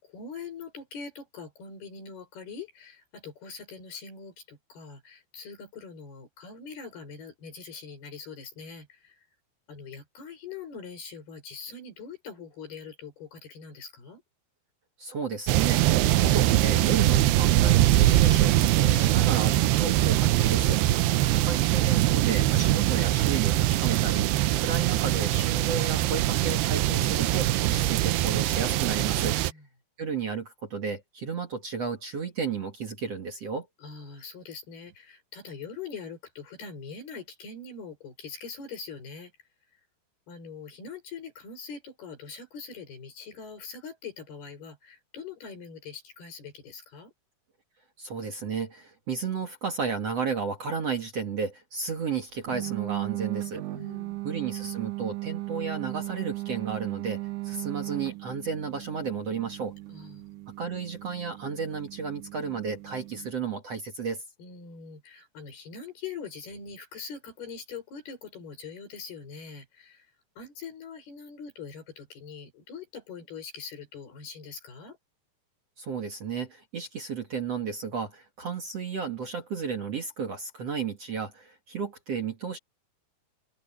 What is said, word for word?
公園の時計とかコンビニの明かり、あと交差点の信号機とか、通学路のカーブミラーが目だ目印になりそうですね。あの、夜間避難の練習は実際にどういった方法でやると効果的なんですか？そうですね。特にね、夜の時間帯にイルミネーションを楽しみながら歩くと効果的ですよ。懐中電灯で足元や周囲を確かめたり、暗い中で信号や声かけを体験すると落ち着いて行動しやすくなります。夜に歩くことで昼間と違う注意点にも気づけるんですよ。ああ、そうですね。ただ夜に歩くと普段見えない危険にもこう気づけそうですよね。あの、避難中に冠水とか土砂崩れで道が塞がっていた場合は、どのタイミングで引き返すべきですか？そうですね。水の深さや流れがわからない時点ですぐに引き返すのが安全です。無理に進むと転倒や流される危険があるので、進まずに安全な場所まで戻りましょあう。あ、明るい時間や安全な道が見つかるまで待機するのも大切です。うーん、あの、避難経路を事前に複数確認しておくということも重要ですよね。安全な避難ルートを選ぶときに、どういったポイントを意識すると安心ですか？そうですね。意識する点なんですが、冠水や土砂崩れのリスクが少ない道や、広くて見通し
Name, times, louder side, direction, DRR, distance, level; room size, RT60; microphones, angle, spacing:
voice 1, 0.0-9.2 9.7-14.2 20.9-21.5 29.3-29.7 33.8-39.3 40.3-47.1 53.7-54.2 59.9-60.3 64.4-70.1 70.4-75.0, left 5 dB, 70° left, 8.4 m, -43 dB
voice 2, 15.0-20.8 21.4-29.4 30.0-33.7 48.0-53.6 54.2-59.7 60.6-64.2 75.8-82.6, right 5 dB, 45° right, 2.4 m, -33 dB
sound 1, 15.5-29.5, right 15 dB, 80° right, 2.8 m, -22 dB
sound 2, 52.5-63.3, right 19 dB, 65° right, 2.2 m, -37 dB
open air
omnidirectional pair, 4.7 m